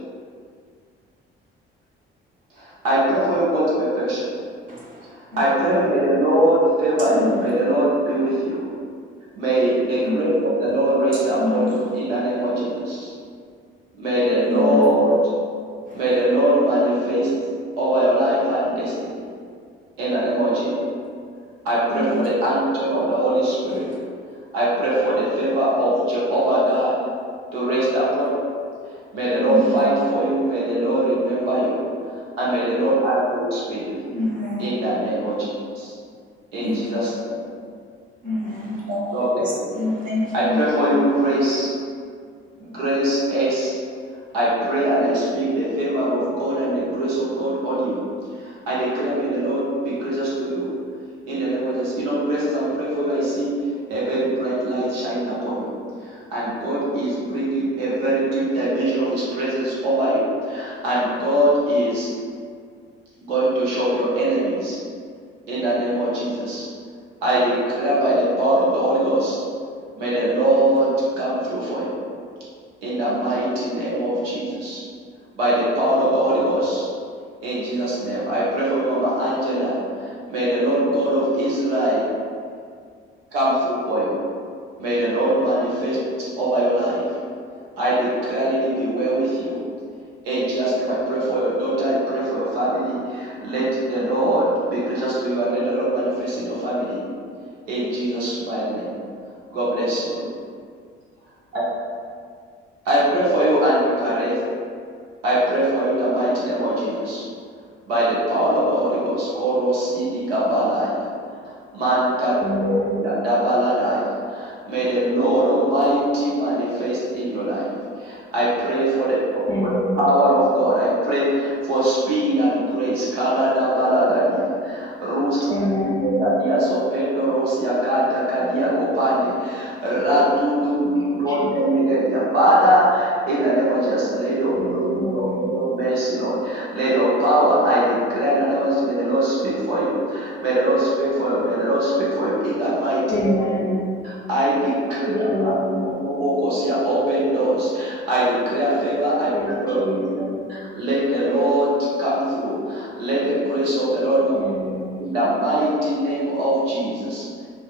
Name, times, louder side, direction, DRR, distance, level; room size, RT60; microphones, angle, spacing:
voice 1, 2.6-4.2 5.4-8.6 9.4-13.1 14.0-15.1 15.9-17.3 17.8-19.1 20.0-20.8 21.6-23.9 24.5-27.0 27.5-28.3 29.1-31.8 32.4-34.1 34.6-35.5 35.7-35.9 36.5-37.4 39.1-39.7 40.3-41.7 42.6-43.8 44.3-48.0 48.4-50.7 51.3-53.6 53.9-55.7 56.0-62.1 63.2-64.8 65.5-66.7 67.2-69.4 69.9-70.9 71.2-72.0 72.8-74.8 75.4-76.9 77.4-82.1 83.3-84.2 84.8-87.1 87.8-89.6 90.2-97.0 97.7-99.0 99.5-100.3 101.5-101.6 102.9-104.4 105.2-107.3 107.9-111.1 111.7-112.3 112.6-117.7 118.0-119.4 120.0-125.4 125.8-143.4 144.0-150.0 150.5-154.3 155.0-157.3, right 1 dB, 75° right, -7 dB, 0.7 m, -21 dB
voice 2, 4.7-5.1 5.3-5.4 7.1-7.5 10.0-10.3 11.3-11.7 14.5-15.0 15.9-16.0 21.9-22.3 23.7-23.9 29.4-29.8 34.1-34.6 36.6-36.9 38.2-39.0 39.3-41.1, left 2 dB, 30° right, -7 dB, 1.0 m, -27 dB
voice 3, 112.4-113.0 119.5-120.1 125.5-126.3 130.8-131.6 134.5-135.5 143.1-144.0 145.0-146.1 149.3-150.4 154.3-155.1, left 1 dB, 15° left, -6 dB, 0.4 m, -27 dB
3.3 x 2.0 x 2.3 m, 2.1 s
figure-of-eight pair, 45°, 30 cm